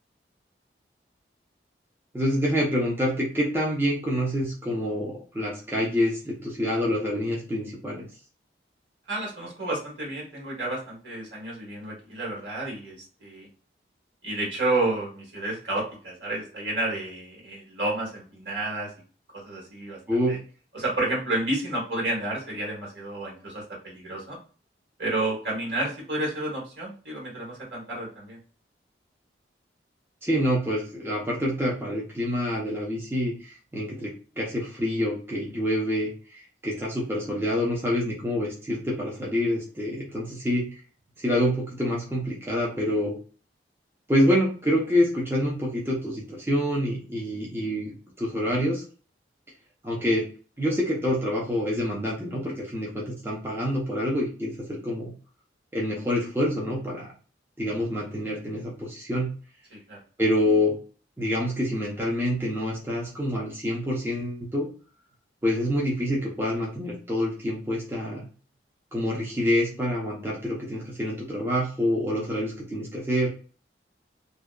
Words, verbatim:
Entonces, déjame preguntarte, ¿qué tan bien conoces como las calles de tu ciudad o las avenidas principales? Ah, las conozco bastante bien, tengo ya bastantes años viviendo aquí, la verdad, y, este, y de hecho, mi ciudad es caótica, ¿sabes? Está llena de lomas empinadas y cosas así bastante, Uh, o sea, por ejemplo, en bici no podría andar, sería demasiado, incluso hasta peligroso, pero caminar sí podría ser una opción, digo, mientras no sea tan tarde también. sí, no, pues aparte ahorita para el clima de la bici, entre que hace frío, que llueve, que está súper soleado, no sabes ni cómo vestirte para salir, este, entonces sí, sí la hago un poquito más complicada, pero pues bueno, creo que escuchando un poquito tu situación y, y, y tus horarios, aunque yo sé que todo el trabajo es demandante, ¿no? Porque a fin de cuentas te están pagando por algo y quieres hacer como el mejor esfuerzo, ¿no? Para, digamos, mantenerte en esa posición. Sí, claro. Pero digamos que si mentalmente no estás como al cien por ciento, pues es muy difícil que puedas mantener todo el tiempo esta como rigidez para aguantarte lo que tienes que hacer en tu trabajo o los horarios que tienes que hacer.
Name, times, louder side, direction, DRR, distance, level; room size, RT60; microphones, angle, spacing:
voice 1, 2.1-8.1 20.1-20.4 30.2-40.8 41.2-43.2 44.1-48.8 49.8-50.3 50.6-55.1 55.7-57.1 57.6-59.3 60.2-60.8 61.2-64.7 65.4-68.3 68.9-73.3, equal, 15° right, -3 dB, 0.5 m, -27 dB
voice 2, 9.1-13.5 14.2-18.9 19.3-20.0 20.3-20.4 20.7-24.4 25.0-28.4 59.7-60.0, right 2 dB, 75° right, -3 dB, 1.3 m, -30 dB
2.7 x 2.1 x 2.2 m, 0.39 s
head